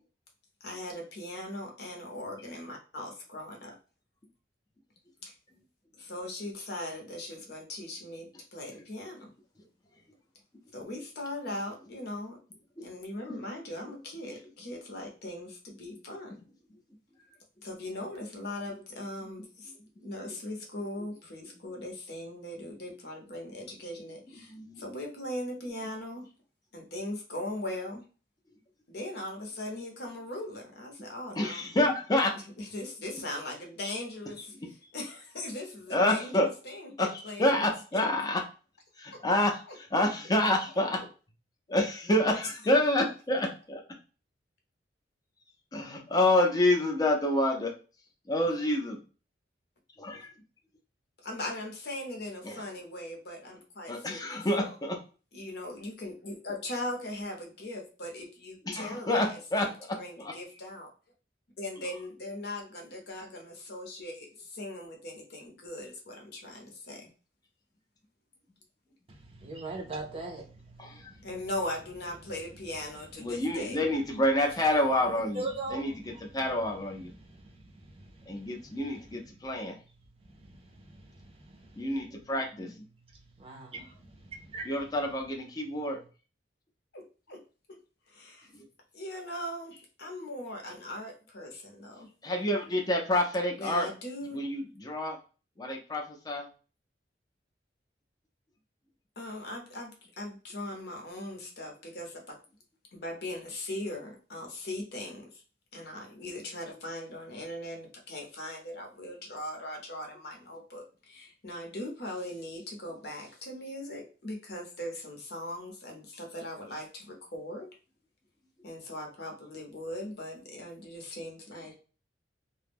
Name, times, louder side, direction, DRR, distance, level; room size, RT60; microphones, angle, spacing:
voice 1, 0.6-3.7 5.2-5.3 6.0-9.3 10.7-12.4 12.8-16.4 17.6-19.7 20.0-26.3 26.7-28.1 28.9-31.7 32.3-37.7 39.1-39.2 39.7-39.8 41.7-41.8 42.4-42.5 51.2-54.7 55.3-60.9 61.6-67.1 71.2-73.8 86.9-87.4 88.1-88.5 88.9-92.1 93.6-94.4 99.2-102.4 102.9-105.4 105.7-117.7 118.6-121.8, left 1 dB, 60° left, 1 dB, 0.7 m, -40 dB
voice 2, 24.5-24.8 31.4-32.4 35.9-36.5 37.0-38.4 39.0-41.0 41.7-43.8 45.7-47.7 48.3-49.0 50.0-50.3 52.4-52.6 53.9-55.0 58.7-60.3 70.8-71.1 73.2-77.1 78.3-79.8 81.8-82.8 84.6-86.0 88.5-88.6 92.2-93.9 94.3-95.2 95.6-96.5, left 1 dB, 20° left, 2 dB, 0.5 m, -28 dB
voice 3, 69.4-71.0 75.4-75.9 83.4-83.8 84.5-84.7, right 2 dB, 30° right, 1 dB, 0.5 m, -37 dB
2.2 x 2.0 x 3.3 m, 0.36 s
head